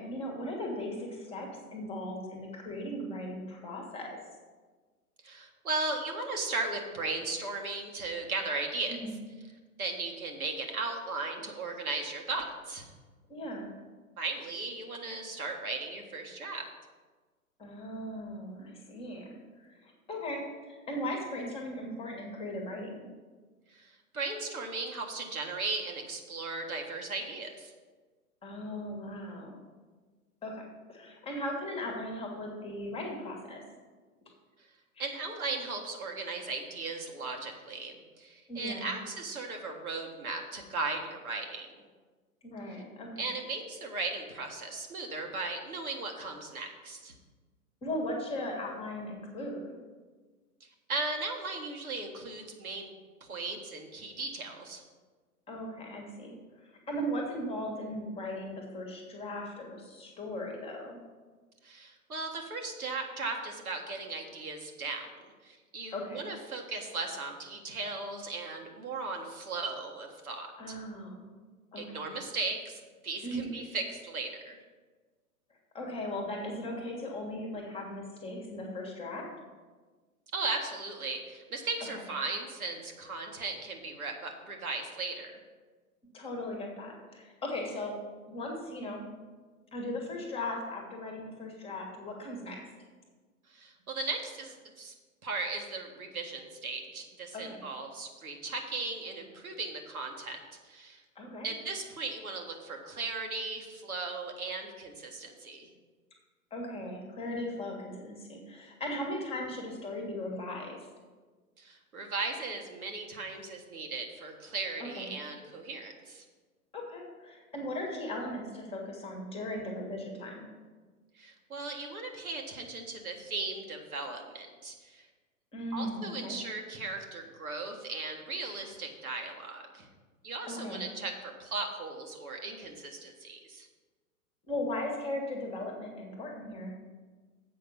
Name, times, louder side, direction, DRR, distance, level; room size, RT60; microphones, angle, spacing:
voice 1, 0.0-4.2 8.9-9.1 13.3-13.7 17.6-23.0 28.4-29.5 30.4-30.6 30.9-33.6 38.5-38.9 42.4-43.3 47.8-49.6 55.5-61.0 65.9-66.2 70.6-71.2 71.7-72.2 73.2-73.5 75.7-79.3 86.1-87.9 88.3-89.0 89.7-92.6 97.3-97.6 101.1-101.5 106.5-110.8 115.0-115.1 116.7-120.5 125.5-126.4 130.4-130.8 134.5-136.7, left 1 dB, 15° left, 0 dB, 1.4 m, -38 dB
voice 2, 5.2-9.0 9.8-12.9 14.2-16.7 23.7-27.7 35.0-41.7 43.2-47.1 50.9-52.9 53.2-54.8 61.6-65.1 65.4-70.7 71.7-74.6 80.3-85.3 93.5-94.9 95.2-101.0 101.4-105.7 111.6-116.2 121.1-125.1 125.7-129.9 130.2-133.7, right 3 dB, 70° right, 2 dB, 1.6 m, -37 dB
7.7 x 5.7 x 6.9 m, 1.4 s
figure-of-eight pair, 110°, 45 cm